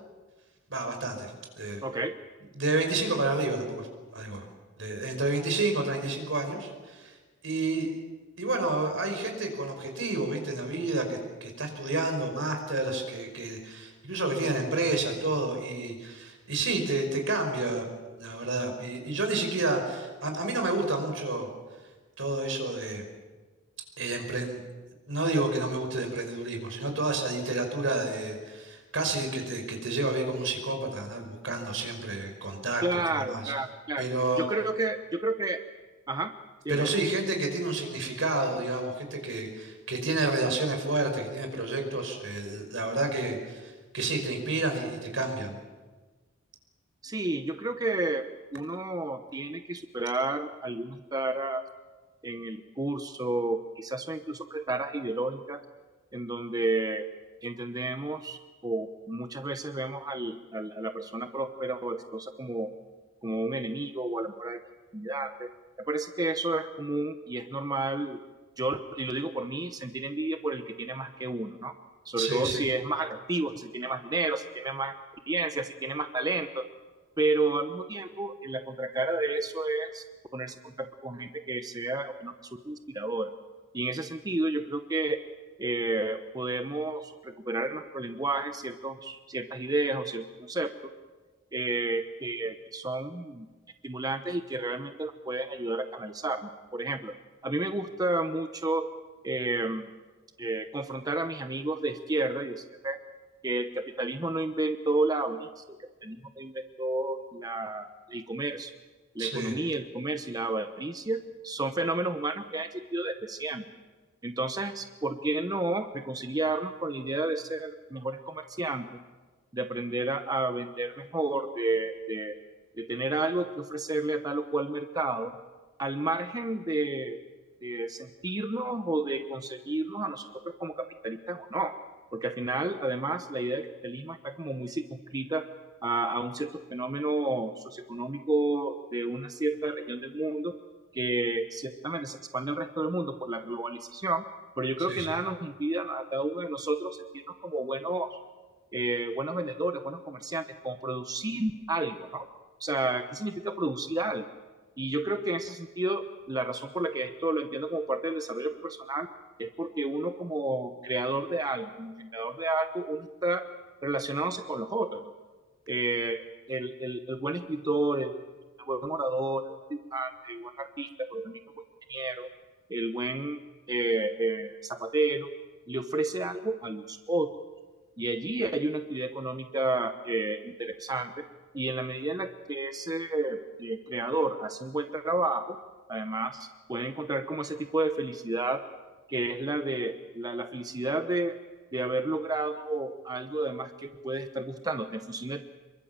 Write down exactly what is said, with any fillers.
Va, bastante. De, okay. de veinticinco para arriba, tampoco. De, entre veinticinco y treinta y cinco años. Y, y bueno, hay gente con objetivos, ¿viste? En la vida, que, que está estudiando másters, que, que incluso que tienen empresas, todo. Y, y sí, te, te cambia, la verdad. Y, y yo ni siquiera... A, a mí no me gusta mucho todo eso de... El empre, no digo que no me guste el emprendedurismo, sino toda esa literatura de... Casi que te, que te lleva a ver como un psicópata, ¿no? Buscando siempre contacto. Claro, claro, claro. Pero, yo creo que... Yo creo que ajá, pero sí, gente que tiene un significado, digamos, gente que, que tiene relaciones fuertes, que tiene proyectos, eh, la verdad que, que sí, te inspiran y te cambian. Sí, yo creo que uno tiene que superar algunas taras en el curso, quizás son incluso taras ideológicas, en donde entendemos o muchas veces vemos al, al, a la persona próspera o exitosa como, como un enemigo o a la mejor intimidante. Me parece que eso es común y es normal, yo, y lo digo por mí, sentir envidia por el que tiene más que uno, ¿no? Sobre sí, todo sí. si es más atractivo, si tiene más dinero, si tiene más experiencia, si tiene más talento. Pero al mismo tiempo, en la contracara de eso es ponerse en contacto con gente que sea o que nos resulte inspiradora. Y en ese sentido, yo creo que Eh, podemos recuperar en nuestro lenguaje ciertos, ciertas ideas o ciertos conceptos eh, que son estimulantes y que realmente nos pueden ayudar a canalizarnos. Por ejemplo, a mí me gusta mucho eh, eh, confrontar a mis amigos de izquierda y decirles que el capitalismo no inventó la avaricia, el capitalismo no inventó la, el comercio, la sí. economía, el comercio y la avaricia son fenómenos humanos que han existido desde siempre. Entonces, ¿por qué no reconciliarnos con la idea de ser mejores comerciantes, de aprender a, a vender mejor, de, de, de tener algo que ofrecerle a tal o cual mercado, al margen de, de sentirnos o de concebirnos a nosotros como capitalistas o no? Porque al final, además, la idea del capitalismo está como muy circunscrita a, a un cierto fenómeno socioeconómico de una cierta región del mundo, que ciertamente se expande al resto del mundo por la globalización, pero yo creo sí, que sí. nada nos impide a cada uno de nosotros sentirnos como buenos, eh, buenos vendedores, buenos comerciantes, como producir algo, ¿no? O sea, ¿qué significa producir algo? Y yo creo que en ese sentido, la razón por la que esto lo entiendo como parte del desarrollo personal es porque uno como creador de algo, como generador de algo, uno está relacionándose con los otros. Eh, el, el, el buen escritor, el el buen orador, el dibujante, el buen artista, pero también el buen ingeniero, el buen eh, eh, zapatero, le ofrece algo a los otros. Y allí hay una actividad económica eh, interesante, y en la medida en la que ese eh, creador hace un buen trabajo, además puede encontrar como ese tipo de felicidad, que es la, de, la, la felicidad de, de haber logrado algo además que puede estar gustando en función de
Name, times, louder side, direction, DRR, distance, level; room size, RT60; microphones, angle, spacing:
voice 1, 0.7-1.3 1.6-1.8 2.6-3.9 4.1-4.5 4.8-7.1 7.4-7.9 8.4-17.9 18.2-21.5 22.2-23.0 24.0-24.6 25.1-32.8 33.1-33.5 34.0-34.4 36.7-45.6 72.2-72.6 109.2-109.5 144.9-145.1, right 2 dB, 80° right, 5 dB, 5.5 m, -30 dB
voice 2, 1.8-2.1 32.8-34.0 34.4-35.6 36.1-36.3 36.6-37.0 47.0-48.2 48.5-51.6 52.2-55.6 56.1-57.1 57.4-62.7 63.2-64.6 64.9-65.5 65.9-68.2 68.6-71.7 72.0-74.9 75.3-76.7 77.2-80.0 80.3-82.3 82.7-83.3 83.7-85.2 85.6-90.7 91.5-93.5 93.8-97.1 97.4-98.9 99.2-99.9 100.4-103.0 103.4-105.6 106.0-108.7 109.1-113.6 114.2-118.9 119.5-122.4 122.8-125.3 125.8-127.2 127.6-130.2 130.6-131.7 132.1-135.4 135.8-140.5 140.9-144.2 144.6-148.2 148.7-152.3 152.6-154.3 154.8-159.1 159.4-163.4 163.8-165.1 165.7-166.2 166.5-168.2 168.6-171.4 171.9-172.3 172.7-173.4 173.7-175.3 175.7-177.3 178.0-181.2 181.5-185.6 185.9-188.6 189.1-191.4 191.7-195.5, right 2 dB, 20° right, 8 dB, 0.9 m, -31 dB
26.5 x 23.0 x 7.5 m, 1.3 s
head